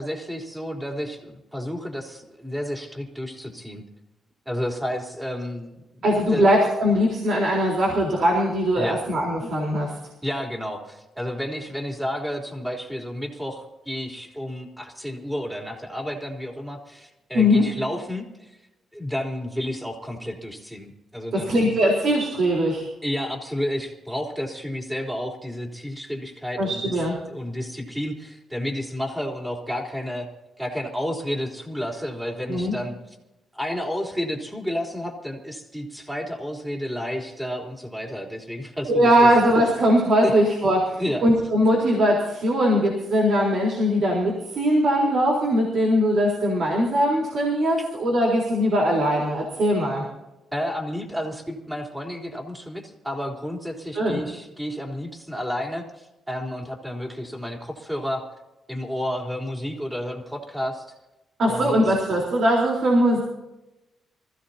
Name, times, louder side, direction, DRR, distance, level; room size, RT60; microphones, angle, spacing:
voice 1, 0.0-3.8 4.5-6.5 8.8-9.0 10.2-18.6 18.9-21.7 23.0-26.9 27.3-30.3 30.6-33.0 33.5-39.3 40.2-40.3 41.0-41.2 47.8-47.9 50.5-58.3 58.7-60.8 61.5-61.9, equal, 5° right, 1 dB, 3.6 m, -31 dB
voice 2, 6.0-9.9 17.3-17.6 21.3-22.8 26.6-27.2 32.5-32.7 38.9-50.0 53.9-54.2 61.4-63.2, equal, 60° right, -2 dB, 4.1 m, -20 dB
26.0 x 15.5 x 2.9 m, 0.96 s
cardioid pair, 110°, 0 cm